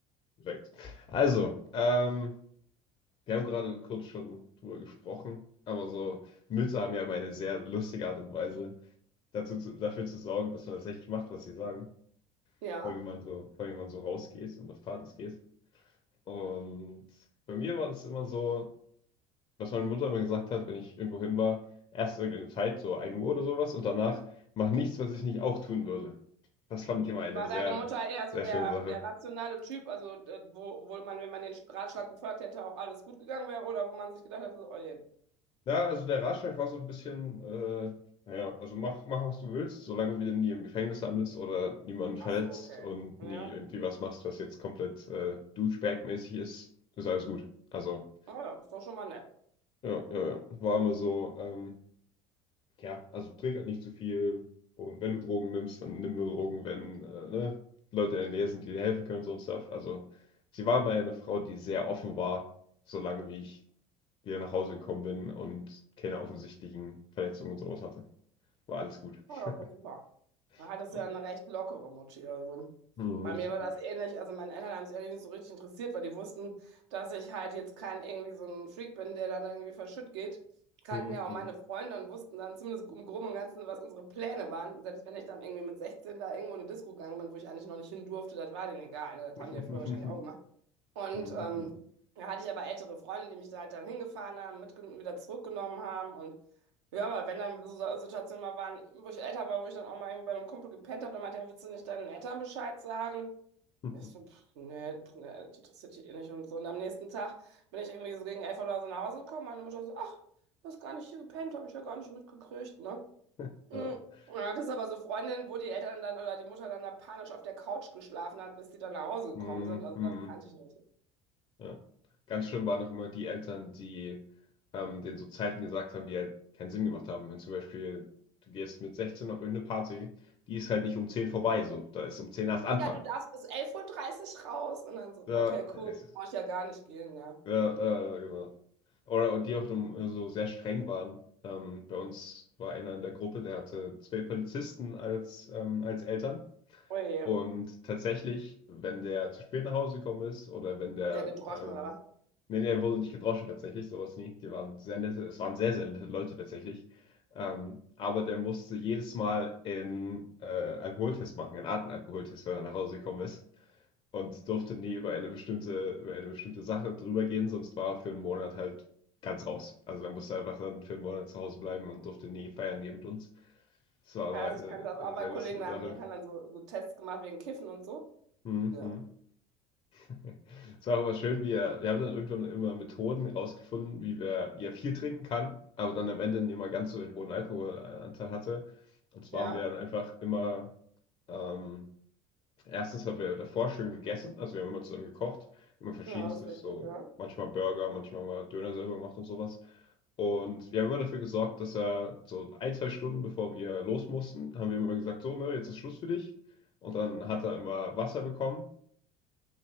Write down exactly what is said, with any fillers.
Perfekt. Also, ähm, wir haben gerade kurz schon drüber gesprochen, aber so Mütter haben ja immer eine sehr lustige Art und Weise, dazu zu, dafür zu sorgen, dass man tatsächlich macht, was sie sagen. Vor allem, Ja. wenn man so, vor allem, wenn man so rausgeht und auf Partys geht. Und bei mir war das immer so, was meine Mutter immer gesagt hat, wenn ich irgendwo hin war, erst irgendeine Zeit, so ein Uhr oder sowas, und danach mach nichts, was ich nicht auch tun würde. Das fand ich immer eine War deine sehr, Mutter eher so sehr schöne der, der Sache. rationale Typ, also äh, wo, wo man, wenn man den Ratschlag gefragt hätte, auch alles gut gegangen wäre, oder wo man sich gedacht hat, so, oh je. Ja, also der Ratschlag war so ein bisschen, äh, naja, also mach, mach, was du willst, solange du nie im Gefängnis landest oder niemanden Ach so, verletzt okay. und nie Ja. irgendwie was machst, was jetzt komplett äh, Douchebag-mäßig ist, ist alles gut. Also, Aber ja, ist doch schon mal nett. ja, ja, ja. War immer so, ähm, ja, also trink halt nicht zu viel und wenn du Drogen nimmst, dann nimm nur Drogen, wenn äh, ne, Leute in der Nähe sind, die dir helfen können, so und Stuff. Also, sie war mal eine Frau, die sehr offen war, solange wie ich wieder nach Hause gekommen bin und keine offensichtlichen Verletzungen und sowas hatte. War alles gut. Oh, ja, super. Da hattest du ja eine recht lockere Mutti. Also. Bei mir Mhm. war das ähnlich. Also meine Eltern haben sich eigentlich nicht so richtig interessiert, weil die wussten, dass ich halt jetzt kein irgendwie so ein Freak bin, der dann irgendwie verschütt geht. Kannten ja auch meine Mhm. Freunde und wussten dann zumindest im Groben und Ganzen, was unsere Pläne waren. Selbst wenn ich dann irgendwie mit sechzehn da irgendwo in eine Disco gegangen bin, wo ich eigentlich noch nicht hin durfte, das war denen egal. Das haben die ja früher wahrscheinlich auch gemacht. Und Mhm. ähm, da hatte ich aber ältere Freunde, die mich da halt dann hingefahren haben, mitgenommen, wieder zurückgenommen haben. Und ja, aber wenn dann so Situationen mal waren, wo ich älter war, wo ich dann auch mal irgendwie bei einem Kumpel gepennt habe, dann meinte er, willst du nicht deinen Eltern Bescheid sagen? Ich so, pff, nee, pff, nee, das interessiert dich eh nicht und so. Und am nächsten Tag bin ich irgendwie so gegen elf oder so nach Hause gekommen, meine Mutter so, ach, du hast gar nicht hier gepennt, habe ich ja gar nicht mitgekriegt, ne? Mhm. Ja. Und dann hat es aber so Freundinnen, wo die Eltern dann oder die Mutter dann da panisch auf der Couch geschlafen hat, bis die dann nach Hause gekommen sind. Also das Mhm. kannte ich nicht. Ja. Ganz schlimm waren auch immer die Eltern, die ähm, denen so Zeiten gesagt haben, die halt keinen Sinn gemacht haben. Wenn zum Beispiel du gehst mit sechzehn auf irgendeine Party, die ist halt nicht um zehn vorbei, so, da ist um zehn erst Ja, du Anfang. darfst bis elf Uhr dreißig raus. Und dann so, okay, Ja, cool, es, brauche ich ja gar nicht gehen, ja. ja, ja, genau. Oder und die auch dann so sehr streng waren. Ähm, bei uns war einer in der Gruppe, der hatte zwei Polizisten als, ähm, als Eltern. Oh je. Und tatsächlich, wenn der zu spät nach Hause gekommen ist oder wenn Wird der der, gedroschen, ähm, oder? nee, nee, er wurde nicht gedroschen tatsächlich, sowas nie. Die waren sehr nette, es waren sehr, sehr nette Leute tatsächlich. Ähm, aber der musste jedes Mal in äh, Alkoholtest machen, einen Atemalkoholtest, wenn er nach Hause gekommen ist. Und durfte nie über eine bestimmte, über eine bestimmte Sache drüber gehen, sonst war er für einen Monat halt ganz raus. Also er musste einfach dann für einen Monat zu Hause bleiben und durfte nie feiern gehen mit uns. Das war aber Ja, also ich kenne eine, das auch eine bei sehr Kollegen, lustige da haben die Sache. haben dann so, so Tests gemacht wegen Kiffen und so. Ja. Mhm. Es war aber schön, wie er, wir haben dann irgendwann immer Methoden rausgefunden, wie, wir, wie er viel trinken kann, aber dann am Ende nicht mal ganz so den hohen Alkoholanteil hatte. Und zwar haben wir Ja. dann einfach immer, ähm, erstens haben wir davor schön gegessen, also wir haben immer zusammen gekocht, immer Ja, das ist verschiedenstes, wichtig, so ja. manchmal Burger, manchmal mal Döner selber gemacht und sowas. Und wir haben immer dafür gesorgt, dass er so ein, zwei Stunden bevor wir los mussten, haben wir immer gesagt, so, Mel, jetzt ist Schluss für dich. Und dann hat er immer Wasser bekommen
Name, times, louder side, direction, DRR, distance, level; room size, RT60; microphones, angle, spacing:
voice 1, 0.4-2.3 3.3-5.4 5.7-6.2 6.5-8.7 9.3-11.9 12.8-15.4 16.3-17.0 17.5-18.7 19.6-21.6 21.9-24.2 24.6-26.1 26.7-27.8 28.3-29.0 35.7-38.0 38.3-46.7 47.0-47.5 47.7-48.1 49.8-51.7 52.8-54.4 54.8-57.6 57.9-60.0 60.5-62.5 62.9-63.6 64.3-67.9 68.7-69.5 70.5-70.6 73.0-73.4 80.9-81.5 89.4-90.2 91.1-91.7 103.8-104.1 113.4-113.9 119.4-120.3 121.6-121.8 122.3-124.2 124.7-126.3 126.6-128.1 128.5-130.1 130.5-132.9 135.3-135.6 135.8-135.9 137.5-138.5 139.1-141.2 141.4-146.4 146.7-146.8 147.3-151.9 152.5-156.8 157.3-163.4 164.1-168.8 169.2-173.3 174.1-175.9 178.4-179.0 179.9-188.6 189.1-190.7 191.3-191.9 192.7-195.4 195.8-196.9 197.2-199.8 200.2-206.3 206.8-208.7, left 5 dB, 40° left, 4 dB, 0.4 m, -34 dB
voice 2, 12.6-12.9 27.3-35.0 42.2-42.9 43.2-43.5 48.3-49.3 69.3-70.0 70.6-72.7 73.2-80.4 80.8-90.4 91.0-91.7 92.2-96.4 96.9-103.3 103.9-110.2 110.6-113.0 113.7-114.0 114.3-120.7 132.8-137.4 146.9-147.3 151.0-152.0 174.3-178.0 178.7-178.9 189.3-189.6 196.1-197.1, right 5 dB, 80° right, 4 dB, 0.6 m, -39 dB
2.8 x 2.6 x 3.0 m, 0.62 s
hypercardioid pair, 80°, 15 cm